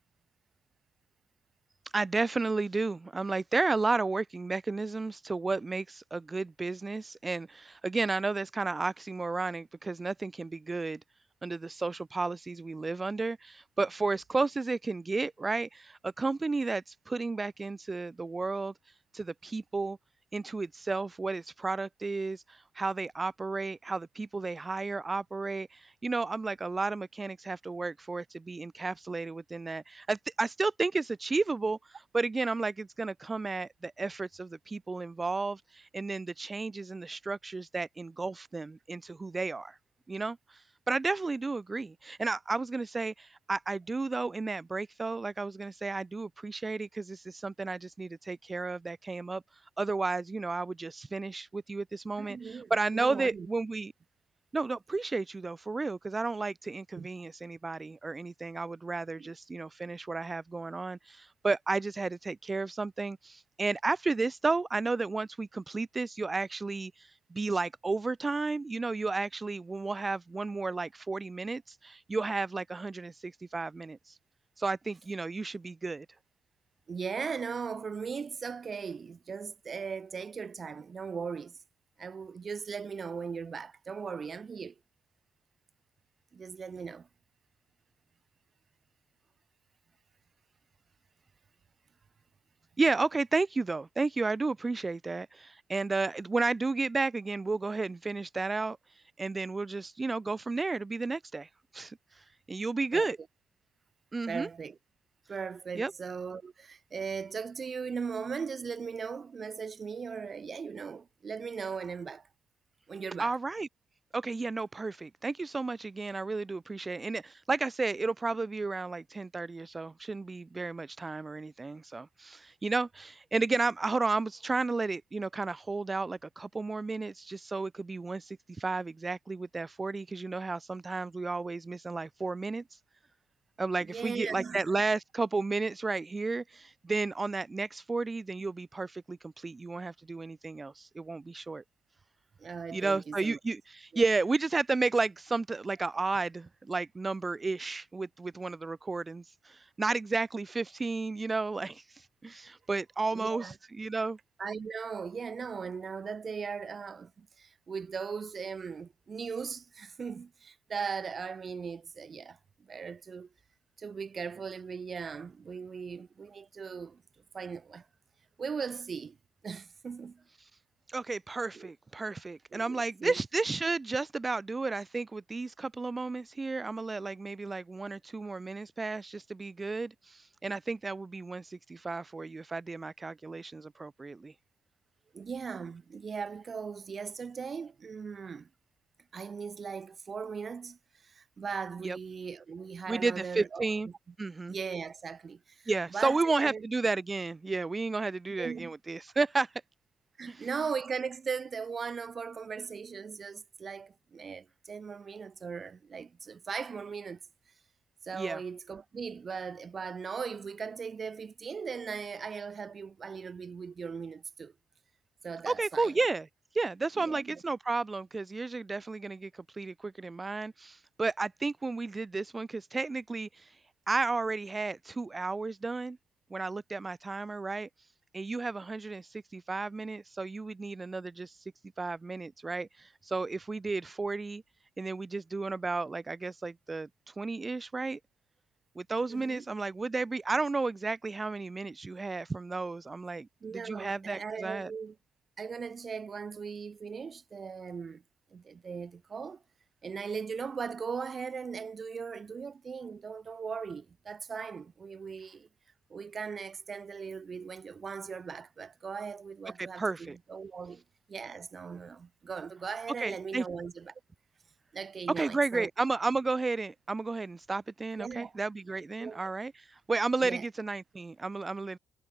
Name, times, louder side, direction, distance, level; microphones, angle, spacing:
voice 1, 1.9-11.0 11.4-18.7 19.1-20.0 20.3-39.8 40.1-40.6 40.9-49.4 49.8-53.9 54.5-74.1 74.6-76.1 92.8-98.8 99.2-103.2 104.1-104.5 105.8-105.9 113.2-113.7 114.1-132.6 133.6-141.6 142.7-154.2 170.9-184.3 191.8-192.0 192.9-193.9 194.2-194.6 195.7-199.5 200.3-200.5 208.1-208.4 215.5-216.3 216.5-223.5 223.9-226.0 226.3-227.7 228.1-231.4 231.8-234.4 234.8-236.9 237.2-238.0 238.8-244.7 259.6-260.2 263.0-263.5 265.2-271.8, right 3 dB, 25° right, 3.6 m, -33 dB
voice 2, 52.2-53.5 56.9-57.1 59.2-59.3 76.9-81.6 82.0-84.7 86.3-87.1 102.9-103.1 104.3-104.8 105.3-112.3 112.9-113.3 133.8-134.6 142.4-143.4 143.9-144.0 153.1-153.5 154.4-163.3 163.8-167.0 167.3-167.9 168.4-169.2 169.4-170.2 171.5-171.7 172.5-173.2 185.1-188.5 189.1-193.7 194.5-196.6 198.4-198.7 200.2-207.2 208.0-214.5 215.2-215.9 217.0-217.3 239.1-239.4 243.4-244.9 245.4-248.0 248.3-249.4 249.8-255.5 255.9-260.8 261.1-263.9 264.7-265.7 268.0-268.3 269.0-269.3 270.2-270.4, right 6 dB, 40° right, 3.1 m, -39 dB
cardioid pair, 90°, 0 cm